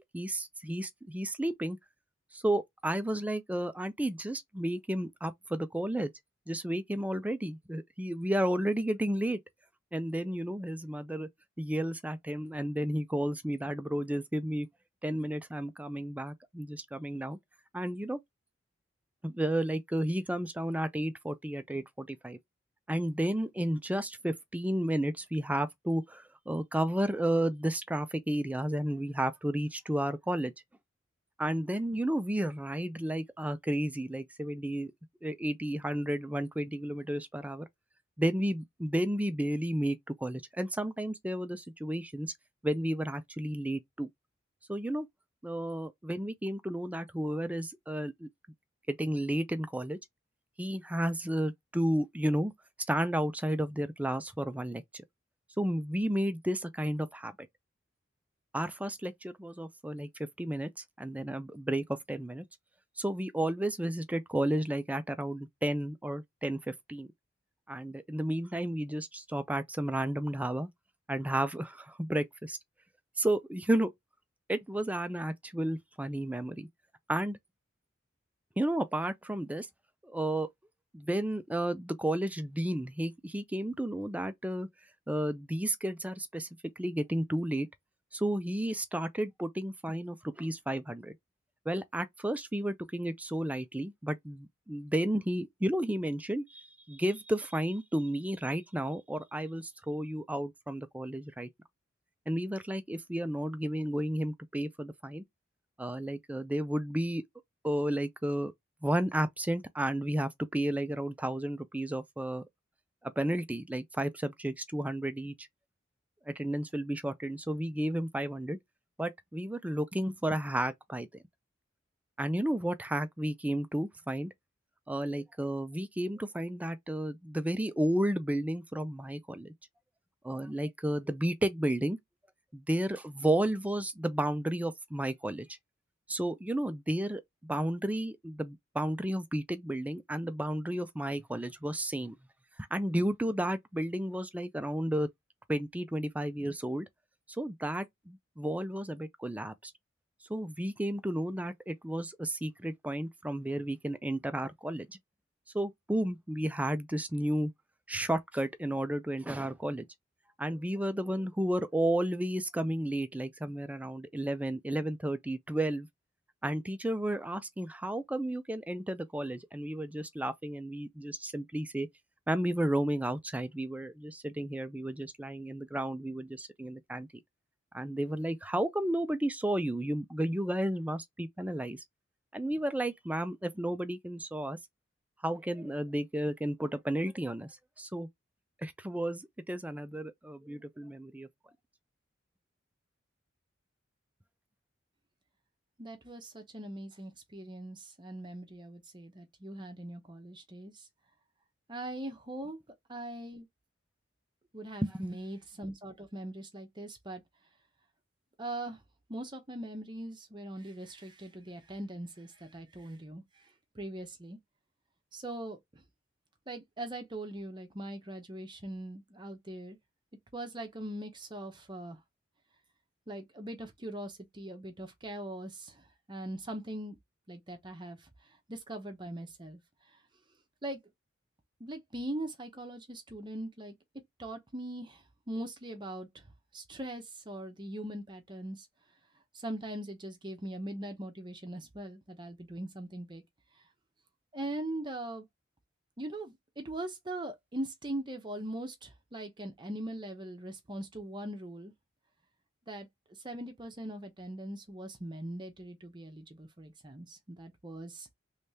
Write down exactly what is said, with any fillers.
he's he's he's sleeping. So I was like, uh, auntie, just wake him up for the college. Just wake him already. Uh, He, we are already getting late. And then, you know, his mother yells at him, and then he calls me that, bro, just give me ten minutes. I'm coming back. I'm just coming down. And, you know, uh, like uh, he comes down at eight forty, at eight forty-five. And then in just fifteen minutes, we have to uh, cover uh, this traffic areas, and we have to reach to our college. And then, you know, we ride like uh, crazy, like seventy, uh, eighty, one hundred, one hundred twenty kilometers per hour. Then we then we barely make to college, and sometimes there were the situations when we were actually late too. So, you know, uh, when we came to know that whoever is uh, getting late in college, he has uh, to, you know, stand outside of their class for one lecture. So we made this a kind of habit. Our first lecture was of uh, like fifty minutes, and then a b- break of ten minutes. So we always visited college like at around ten or ten fifteen. And in the meantime, we just stop at some random dhaba and have breakfast. So, you know, it was an actual funny memory. And, you know, apart from this, uh, when uh, the college dean, he, he came to know that uh, uh, these kids are specifically getting too late, so he started putting fine of rupees five hundred. Well, at first we were taking it so lightly, but then he, you know, he mentioned, give the fine to me right now, or I will throw you out from the college right now. And we were like, if we are not giving going him to pay for the fine, uh, like uh, there would be uh, like uh, one absent, and we have to pay like around thousand rupees of uh, a penalty, like five subjects, two hundred each. Attendance will be shortened. So we gave him five hundred, but we were looking for a hack by then. And you know what hack we came to find? Uh, like uh, we came to find that uh, the very old building from my college, uh, like uh, the B Tech building, their wall was the boundary of my college. So, you know, their boundary, the boundary of B Tech building and the boundary of my college was same. And due to that, building was like around uh, twenty twenty-five years old. So that wall was a bit collapsed. So we came to know that it was a secret point from where we can enter our college. So boom, we had this new shortcut in order to enter our college. And we were the one who were always coming late, like somewhere around eleven, eleven thirty, twelve. And teacher were asking, how come you can enter the college? And we were just laughing, and we just simply say, ma'am, we were roaming outside, we were just sitting here, we were just lying in the ground, we were just sitting in the canteen. And they were like, how come nobody saw you, you you guys must be penalized. And we were like, ma'am, if nobody can saw us, how can uh, they ca- can put a penalty on us? So it was it is another uh, beautiful memory of college. That was such an amazing experience and memory, I would say, that you had in your college days. I hope I would have made some sort of memories like this, but uh, most of my memories were only restricted to the attendances that I told you previously. So, like, as I told you, like, my graduation out there, it was like a mix of uh, like a bit of curiosity, a bit of chaos, and something like that I have discovered by myself. Like like being a psychology student, like it taught me mostly about stress or the human patterns. Sometimes it just gave me a midnight motivation as well that I'll be doing something big. And uh, you know, it was the instinctive, almost like an animal level response to one rule, that seventy percent of attendance was mandatory to be eligible for exams. That was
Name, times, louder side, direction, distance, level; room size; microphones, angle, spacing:
voice 1, 0.0-1.8 2.3-6.1 6.5-9.4 9.9-11.3 11.6-14.7 15.0-17.4 17.7-18.2 19.2-22.4 22.9-30.5 31.4-34.9 35.2-37.7 38.2-42.3 42.6-44.1 44.7-45.1 45.4-48.3 48.9-50.0 50.6-52.5 52.9-55.0 55.6-57.3 58.5-60.1 60.4-62.4 63.0-67.1 67.7-70.7 71.1-72.6 73.2-73.9 74.5-76.7 77.1-77.4 78.6-79.7 80.0-80.5 80.9-84.7 85.1-86.5 86.8-87.7 88.1-91.1 91.7-101.5 102.3-105.2 105.8-107.2 107.6-108.5 108.8-112.4 113.0-115.5 116.3-118.6 119.0-121.1 122.2-124.3 124.9-129.5 130.2-132.0 132.5-135.5 136.1-142.2 142.7-145.1 145.5-146.9 147.4-149.7 150.3-155.0 155.5-157.5 157.9-159.9 160.4-165.9 166.4-171.9 172.3-177.1 177.7-181.8 182.3-184.6 185.2-188.1 188.6-191.3 204.8-205.0, right 1 dB, 10° right, 0.4 m, -32 dB
voice 2, 195.8-200.9 201.7-202.6 202.9-203.5 204.5-207.2 208.4-208.8 209.1-214.4 215.1-215.8 216.5-219.8 220.3-222.0 223.1-227.0 227.3-229.6 229.9-230.0 230.6-230.8 231.6-233.7 234.2-236.3 236.5-238.7 239.3-243.2 243.5-243.6 244.3-245.3 246.0-251.7 252.7-258.1, right 1 dB, 25° right, 0.7 m, -41 dB
3.4 x 3.2 x 2.8 m
head